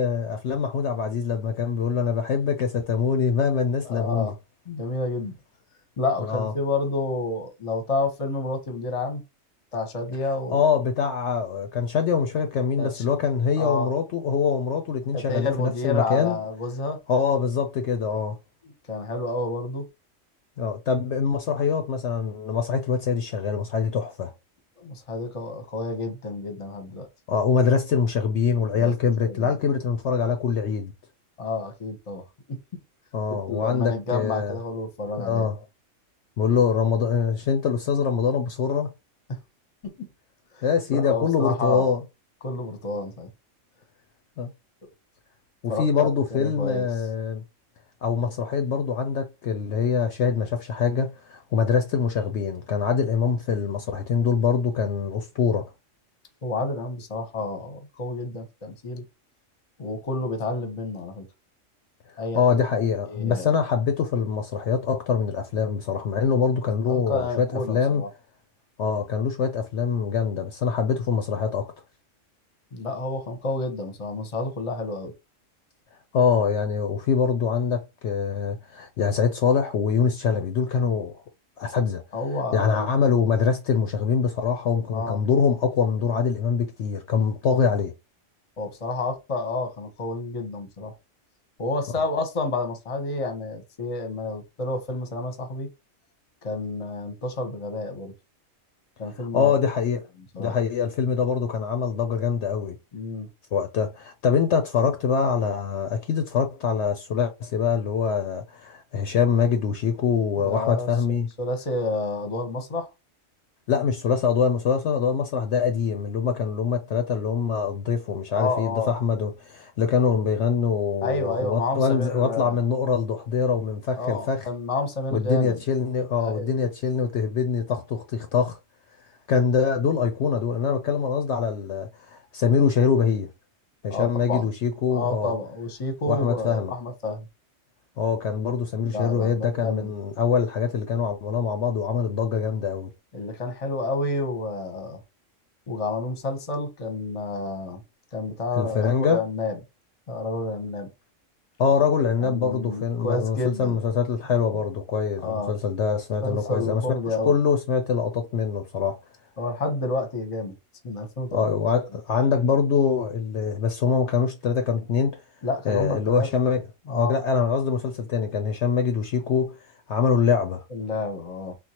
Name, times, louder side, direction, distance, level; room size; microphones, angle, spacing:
voice 1, 0.0-4.3 6.2-6.5 10.5-16.4 17.1-18.4 20.6-24.3 27.3-30.9 33.1-34.6 35.2-35.6 36.4-38.9 40.6-42.0 44.4-44.5 45.6-47.4 48.0-55.7 62.3-68.0 68.8-71.7 76.1-81.2 81.6-82.0 82.5-87.9 99.3-100.0 100.4-102.8 103.5-111.3 113.7-124.5 125.1-128.6 129.3-133.3 133.8-135.3 136.1-136.7 138.0-142.9 148.5-149.2 151.6-159.0 161.3-165.2 165.7-169.5 169.9-170.6, left 6 dB, 65° left, 0.8 m, -24 dB
voice 2, 3.8-4.3 4.7-5.3 6.0-9.2 9.7-10.6 12.8-13.0 13.6-13.9 15.1-17.0 18.9-19.8 24.8-27.1 28.7-28.9 29.2-29.6 31.4-32.6 33.3-35.4 39.3-39.4 39.8-40.1 40.5-41.9 42.4-43.3 45.7-46.8 56.4-59.0 59.8-61.2 62.2-63.6 66.9-68.1 72.7-75.1 82.1-82.9 84.9-85.2 88.6-90.9 91.6-95.7 96.4-98.1 99.0-99.5 100.3-100.5 102.9-103.3 110.4-110.9 111.4-112.9 118.3-118.9 121.0-122.6 124.0-125.6 126.2-126.5 133.9-134.5 134.9-137.3 138.8-139.9 143.1-145.0 145.7-147.8 148.1-149.6 150.1-150.9 152.2-153.8 154.5-154.6 155.2-155.5 156.2-157.3 159.4-160.5 160.8-161.5 165.4-166.3 166.9-167.1 170.7-171.6, left 3 dB, 30° left, 0.9 m, -29 dB
3.7 x 2.4 x 2.9 m
omnidirectional pair, 1.4 m